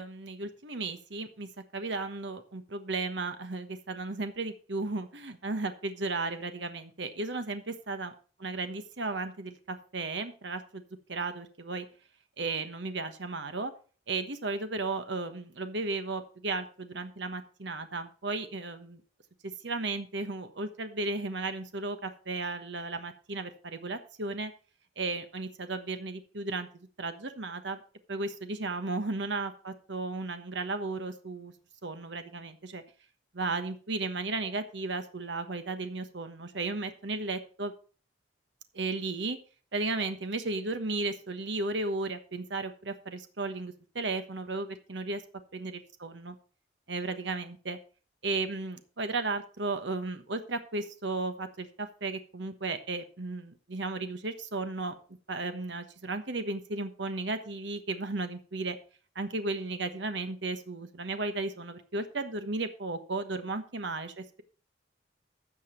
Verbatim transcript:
Mhmm, negli ultimi mesi mi sta capitando un problema, eh, che sta andando sempre di più a peggiorare praticamente. Io sono sempre stata una grandissima amante del caffè, tra l'altro zuccherato perché poi, ehm, non mi piace amaro, e di solito però, uhm, lo bevevo più che altro durante la mattinata. Poi, uhm, successivamente o oltre al bere magari un solo caffè al la mattina per fare colazione, e ho iniziato a berne di più durante tutta la giornata e poi questo diciamo non ha fatto una un gran lavoro su sul sonno praticamente, cioè va ad influire in maniera negativa sulla qualità del mio sonno. Cioè io mi metto nel letto e lì praticamente invece di dormire sto lì ore e ore a pensare oppure a fare scrolling sul telefono proprio perché non riesco a prendere il sonno, ehm, praticamente. Ehm, poi tra l'altro, uhm, oltre a questo fatto del caffè che comunque è mhmm, diciamo riduce il sonno, fa ehm, ci sono anche dei pensieri un po' negativi che vanno ad influire anche quelli negativamente su sulla mia qualità di sonno, perché oltre a dormire poco, dormo anche male, cioè spe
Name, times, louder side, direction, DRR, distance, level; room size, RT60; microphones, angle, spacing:
voice 1, 0.0-8.1 8.4-10.8 11.1-11.9 12.4-13.7 14.1-19.0 19.6-24.5 25.0-27.8 28.1-31.5 31.8-32.8 33.3-37.7 38.7-39.4 39.7-45.2 45.5-46.4 46.9-47.8 48.2-55.0 55.3-58.8 59.1-64.4, right 3 dB, 75° right, 9 dB, 1.3 m, -34 dB
13.0 x 7.3 x 4.3 m, 0.38 s
head